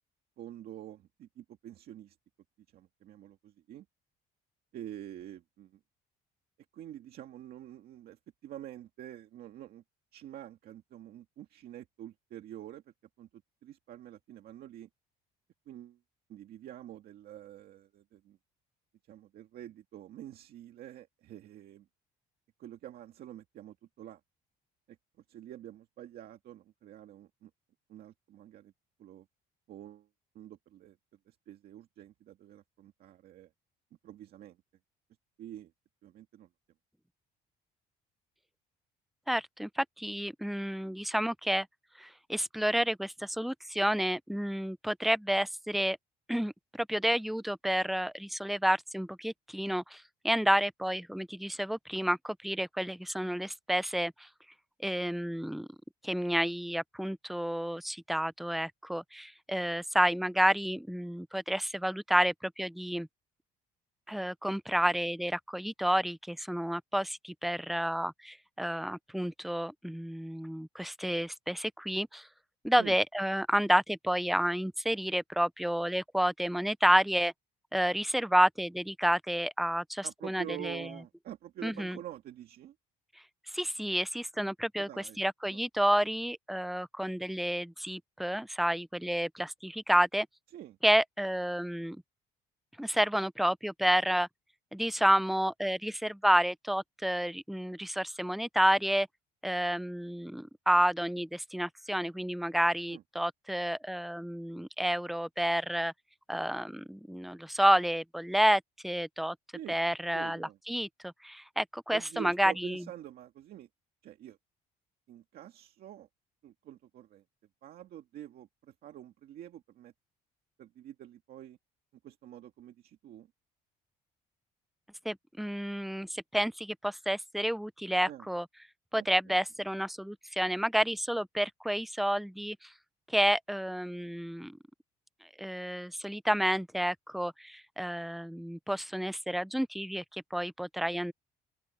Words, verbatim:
fondo di tipo pensionistico, diciamo, chiamiamolo così. Ehm, mhmm, e quindi diciamo non effettivamente non non ci manca insomma un cuscinetto ulteriore, perché appunto tutti i risparmi alla fine vanno lì e quindi viviamo del del diciamo del reddito mensile, ehm, e quello che avanza lo mettiamo tutto là. Ecco, forse lì abbiamo sbagliato, non creare un un un altro magari piccolo fondo per le per le spese urgenti da dover affrontare improvvisamente. Questo qui effettivamente non l'abbiamo Certo, infatti, mhmm, diciamo che esplorare questa soluzione, mhmm, potrebbe essere proprio d'aiuto per risollevarsi un pochettino e andare poi, come ti dicevo prima, a coprire quelle che sono le spese, ehm, che mi hai appunto citato, ecco. Ehm, sai magari, mhmm, potreste valutare proprio di ehm, comprare dei raccoglitori che sono appositi per, uhm, appunto, mhmm, queste spese qui, mh, dove, uhm, andate poi a inserire proprio le quote monetarie, uhm, riservate e dedicate a ah ciascuna delle proprio ah proprio le mh-mh. banconote dici? Sì, sì, esistono Ma proprio questi dai, ah, raccoglitori, uhm, con delle zip, sai, quelle plastificate sì, che, uhm servono proprio per, diciamo, ehm, riservare tot ri mhmm, risorse monetarie, ehm, ad ogni destinazione, quindi magari mh, tot, ehm, euro per, uhm, non lo so, le bollette, tot sì, per eh, quello l'affitto. Ecco, questo oddio stavo magari pensando ma così mi cioè io incasso sul conto corrente, vado, devo prefare un prelievo per met per dividerli poi in questo modo come dici tu? se mhmm, se pensi che possa essere utile, Ah, ecco, potrebbe okay. essere una soluzione, magari solo per quei soldi che, uhm, ehm, solitamente ecco, ehm, possono essere aggiuntivi e che poi potrai an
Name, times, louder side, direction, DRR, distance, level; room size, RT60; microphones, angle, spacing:
voice 1, 0.4-2.2 2.7-3.9 4.7-5.8 6.7-9.8 10.1-12.8 13.2-14.9 15.7-16.0 16.3-18.4 19.1-21.9 22.6-24.2 24.9-25.0 25.3-27.5 27.9-28.7 29.0-29.3 29.7-30.1 30.3-31.0 31.3-33.5 34.0-34.6 35.4-35.7 36.0-36.5 72.8-73.0 80.0-82.8 84.8-85.2 85.5-85.6 90.5-90.8 102.9-103.0 109.5-109.8 110.1-110.6 111.9-113.7 114.0-114.4 115.1-116.1 116.4-117.2 117.6-119.9 120.6-121.6 122.0-123.3 128.0-128.3 128.9-129.4, right 12 dB, 65° right, 1.9 m, -47 dB
voice 2, 39.3-41.7 42.0-46.0 46.3-54.3 54.8-55.7 56.0-63.1 64.1-72.3 72.6-77.3 77.7-80.8 81.6-82.0 83.5-90.3 90.8-92.0 92.8-94.3 94.7-99.1 99.4-105.9 106.3-109.4 109.7-112.8 125.1-128.5 128.9-132.7 133.1-134.6 135.4-141.1, equal, ahead, 0.4 m, -30 dB
open air
cardioid pair, 110°, 17 cm